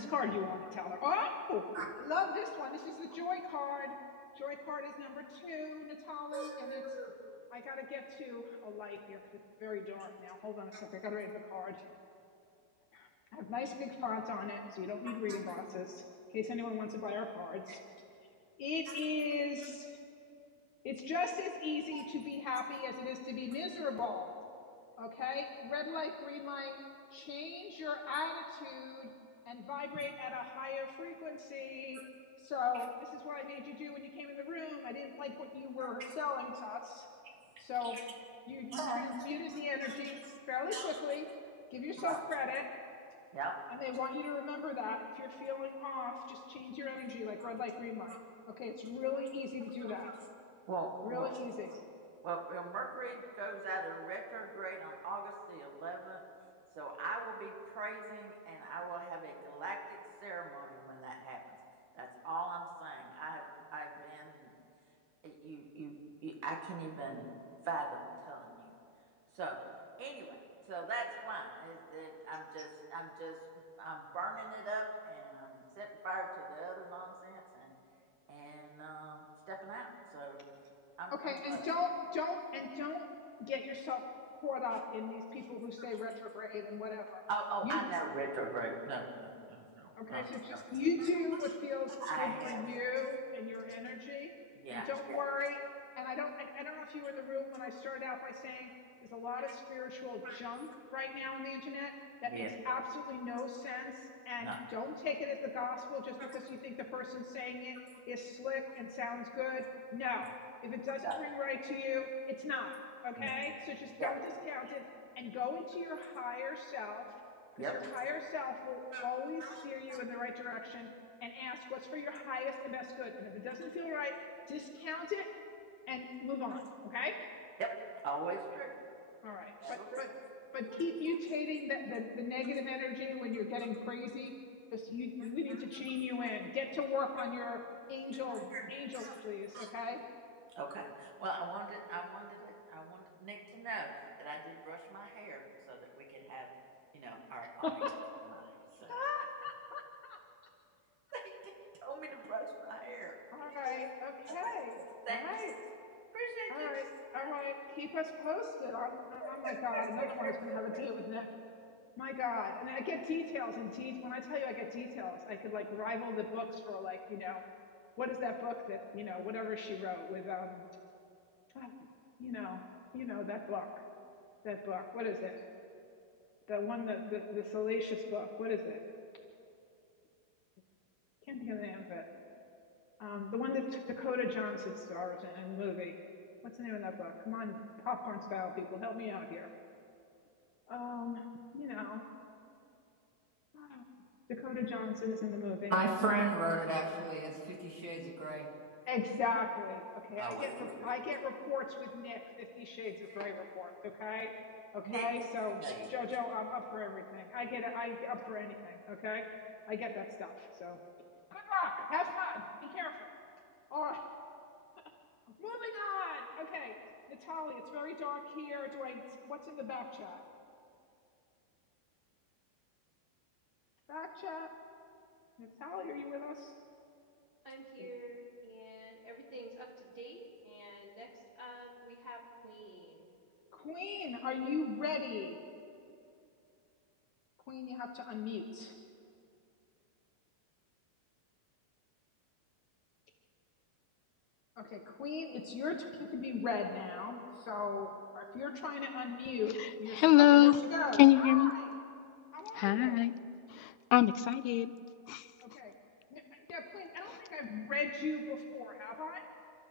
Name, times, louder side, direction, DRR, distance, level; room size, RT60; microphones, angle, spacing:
voice 1, 0.0-1.7 2.0-3.9 4.4-6.8 7.5-9.2 9.6-11.8 12.9-16.0 16.3-17.8 18.6-19.9 20.8-24.3 25.0-26.8 27.1-29.1 29.5-32.0 32.4-37.1 37.6-38.0 38.5-38.7 39.0-40.2 40.5-41.2 41.7-42.7 43.7-48.2 48.6-50.1 51.0-51.7 81.2-83.1 83.4-84.0 84.4-87.2 87.6-87.8 90.0-94.3 94.7-95.6 96.0-98.7 99.1-101.9 102.2-107.8 108.1-109.6 109.9-110.3 110.6-112.8 113.0-114.8 115.2-117.0 117.6-120.9 121.2-124.1 124.5-125.3 125.9-127.1 129.2-130.1 130.5-134.3 134.7-137.6 137.9-140.0 147.6-147.9 148.9-150.2 153.3-154.8 155.1-155.5 156.5-156.9 157.1-161.3 162.0-167.4 168.0-170.6 171.6-171.7 172.2-172.7 172.9-173.8 174.4-175.5 176.5-178.8 181.3-182.0 183.0-186.0 186.6-189.5 190.7-191.3 191.5-192.0 193.5-193.8 194.3-195.8 198.9-204.3 204.7-205.6 205.9-209.2 209.7-210.8 211.3-213.1 213.7-214.1 215.4-216.7 217.1-220.2 223.9-224.5 225.4-226.5 227.8-227.9 233.5-235.4 237.5-238.8 244.6-251.7 252.3-253.0 255.4-255.7 256.1-259.2, left 5 dB, 65° left, 3 dB, 2.1 m, -39 dB
voice 2, 6.3-7.1 15.3-15.4 18.9-19.0 21.9-22.0 37.8-38.0 38.7-40.3 40.7-41.0 42.0-42.2 43.3-43.5 47.4-47.5 48.1-48.2 49.8-50.1 50.7-51.4 51.6-51.8 52.2-56.2 56.8-61.4 61.9-64.5 65.2-65.9 66.2-67.3 67.6-68.8 69.3-69.6 70.0-70.4 70.7-73.4 73.8-77.7 78.3-80.4 81.0-81.7 85.8-86.0 87.3-90.2 90.5-90.6 91.0-91.1 91.4-91.5 92.0-92.6 94.5-95.2 99.4-99.5 100.2-100.4 102.2-102.5 103.4-103.5 104.4-104.6 106.2-106.3 111.0-111.1 113.2-113.3 114.0-114.1 117.6-117.7 118.9-119.0 119.4-120.0 127.6-127.7 128.0-128.7 129.6-130.2 130.7-130.8 131.1-131.2 135.5-135.6 136.2-136.3 138.3-138.7 138.9-139.1 139.5-139.7 140.6-143.9 144.2-145.4 145.7-146.5 146.9-147.7 148.4-148.5 148.8-149.0 151.1-153.1 153.4-153.8 154.3-154.5 155.1-155.5 156.1-156.7 157.1-157.4 159.2-160.8 200.2-200.9 204.8-205.1 205.5-205.9, right 3 dB, 60° right, 2 dB, 3.0 m, -42 dB
voice 3, 195.7-198.5, right 2 dB, 40° right, -1 dB, 2.4 m, -33 dB
voice 4, 227.4-233.1, equal, 20° right, -3 dB, 1.5 m, -50 dB
voice 5, 250.0-250.5 251.0-251.5 252.6-253.1 253.6-254.7 255.1-255.2, left 16 dB, 90° left, 15 dB, 2.6 m, -24 dB
29.0 x 13.5 x 6.8 m, 2.6 s
omnidirectional pair, 4.4 m